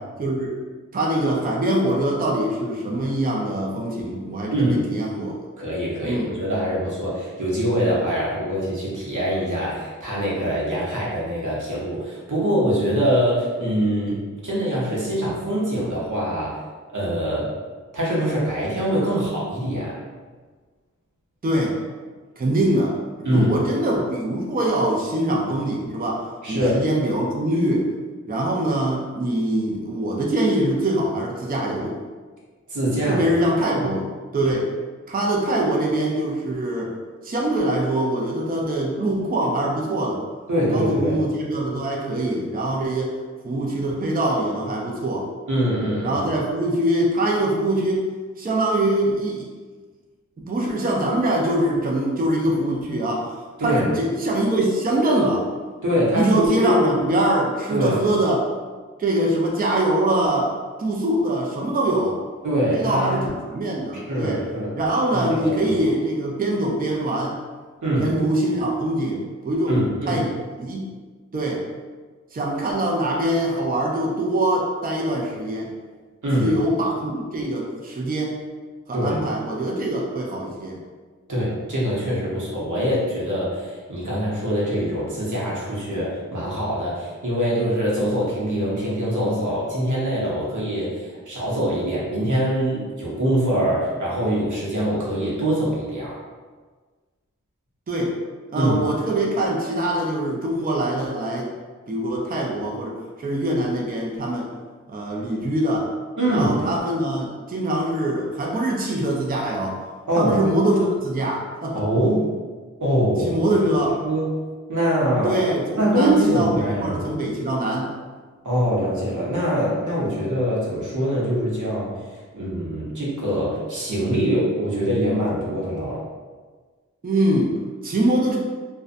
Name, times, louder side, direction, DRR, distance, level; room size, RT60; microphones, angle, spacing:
voice 1, 0.2-0.6 0.9-5.4 6.0-6.4 21.4-21.8 22.4-27.9 28.2-32.0 33.1-34.1 34.3-34.7 35.1-37.0 37.2-40.2 40.7-43.1 43.4-45.3 46.0-48.1 48.4-49.5 50.4-55.5 56.1-58.5 59.0-60.5 60.8-62.2 62.7-64.5 64.7-67.4 68.0-70.3 70.6-70.8 71.3-71.6 72.3-75.7 76.3-78.4 78.9-80.8 97.9-98.2 98.5-101.5 101.9-104.5 104.9-105.9 106.3-109.8 110.1-111.8 113.2-114.0 115.2-117.9 127.0-128.4, right 1 dB, 30° right, -2 dB, 0.4 m, -23 dB
voice 2, 5.6-16.6 16.9-17.5 17.9-20.0 23.2-23.5 26.4-26.8 32.7-33.2 33.8-33.9 40.5-41.2 45.5-46.2 53.6-53.9 55.8-56.8 57.7-58.0 62.4-63.3 63.9-64.7 65.1-65.7 67.8-68.1 69.7-70.2 76.2-76.5 78.9-79.2 81.3-96.2 98.5-98.8 106.2-106.5 110.1-110.4 111.7-112.3 112.8-113.4 113.7-113.8 114.0-114.4 114.7-115.3 115.8-117.1 118.4-122.0 122.3-126.0, equal, 85° right, -6 dB, 0.8 m, -23 dB
2.5 x 2.1 x 2.5 m, 1.4 s
wide cardioid pair, 50°, 30 cm